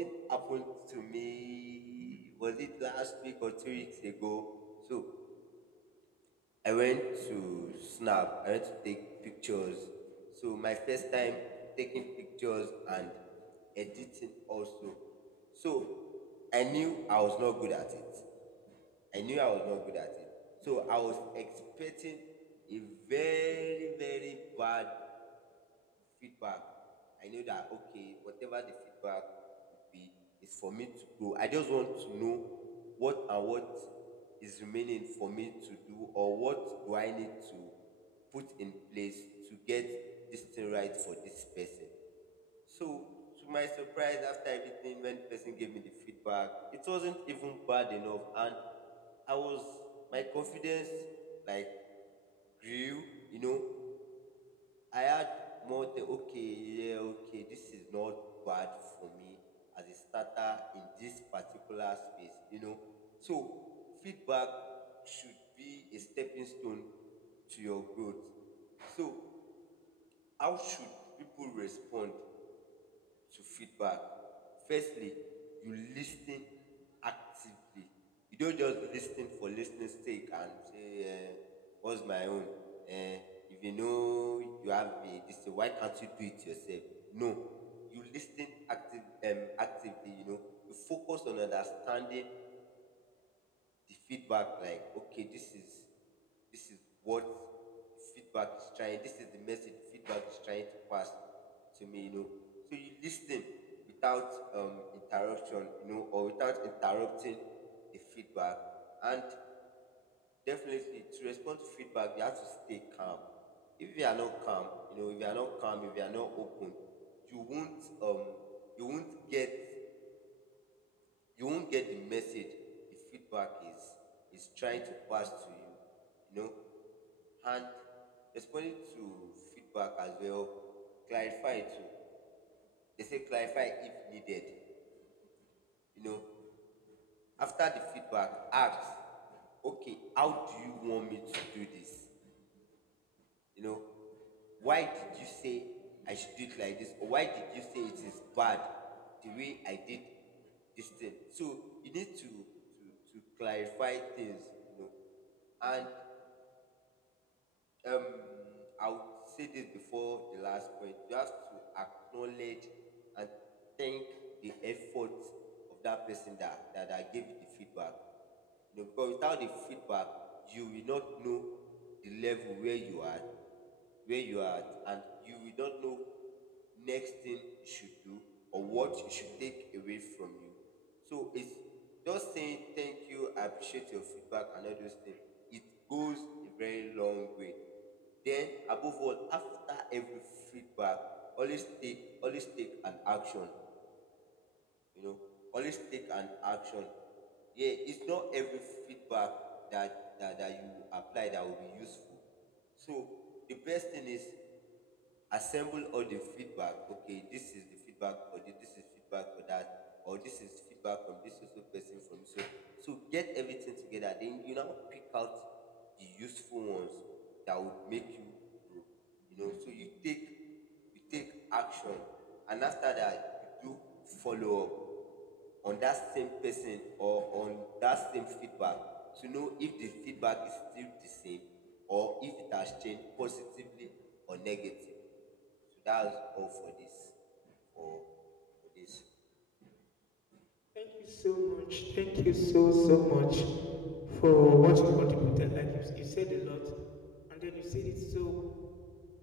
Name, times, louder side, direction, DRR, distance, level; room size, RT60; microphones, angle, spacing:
voice 1, 0.0-4.5 4.9-5.1 6.6-9.9 10.4-13.2 13.8-14.9 15.6-16.0 16.5-18.0 19.1-20.2 20.6-21.5 21.8-22.3 22.7-25.0 26.4-26.7 27.2-28.7 29.0-29.3 29.9-30.1 30.6-30.9 31.2-32.5 33.0-33.8 34.4-37.7 38.3-39.2 39.7-40.0 40.3-41.2 41.6-41.9 42.8-43.1 43.4-48.7 49.3-49.7 50.1-51.0 51.5-51.8 52.6-53.7 54.9-59.4 59.7-62.8 63.2-63.6 64.0-64.7 65.1-66.8 67.5-68.2 68.8-69.2 70.4-70.9 71.2-72.2 73.5-74.1 74.7-75.2 75.6-76.4 77.0-77.9 78.4-81.4 81.8-82.6 82.9-83.3 83.6-86.8 87.1-87.4 87.9-90.4 90.9-92.3 94.1-95.6 96.5-96.7 97.0-97.4 98.3-99.7 100.0-101.2 101.8-102.4 102.7-103.5 104.0-107.4 108.2-108.7 109.0-109.3 110.5-113.3 113.8-116.7 117.3-118.3 118.8-119.6 121.4-122.5 123.1-123.7 124.3-125.7 126.3-126.6 127.4-127.8 128.3-129.3 129.7-130.6 131.1-131.9 133.0-134.5 136.0-136.2 137.4-139.0 139.6-141.8 143.6-143.8 144.6-145.7 146.0-148.8 149.2-150.0 150.8-151.6 151.9-152.4 152.8-152.9 153.4-154.4 154.8-154.9 155.6-156.0 157.8-158.5 158.8-159.1 159.4-162.7 163.2-163.3 163.8-164.2 164.4-165.2 165.8-167.3 167.8-168.0 168.7-170.2 170.5-171.5 172.0-173.3 174.1-176.1 176.8-178.2 178.5-180.5 181.1-181.6 182.1-185.2 185.5-185.6 185.9-187.5 188.2-190.2 190.5-193.5 195.0-196.9 197.6-202.0 202.9-203.2 203.5-204.3 205.3-207.7 208.0-208.4 209.1-209.8 210.0-210.5 210.8-212.6 212.9-215.4 216.0-216.9 217.5-218.3 218.7-218.8 219.3-220.3 221.1-222.1 222.5-223.3 223.6-223.8 224.1-224.8 225.6-231.4 231.9-233.9 234.3-234.7 235.8-236.7 237.8-238.1 238.8-239.0, right 7 dB, 50° right, 11 dB, 1.1 m, -38 dB
voice 2, 240.7-243.7 244.0-246.6 247.3-248.3, left 3 dB, 45° left, 1 dB, 4.4 m, -28 dB
21.0 x 15.0 x 9.5 m, 2.5 s
cardioid pair, 90°, 20 cm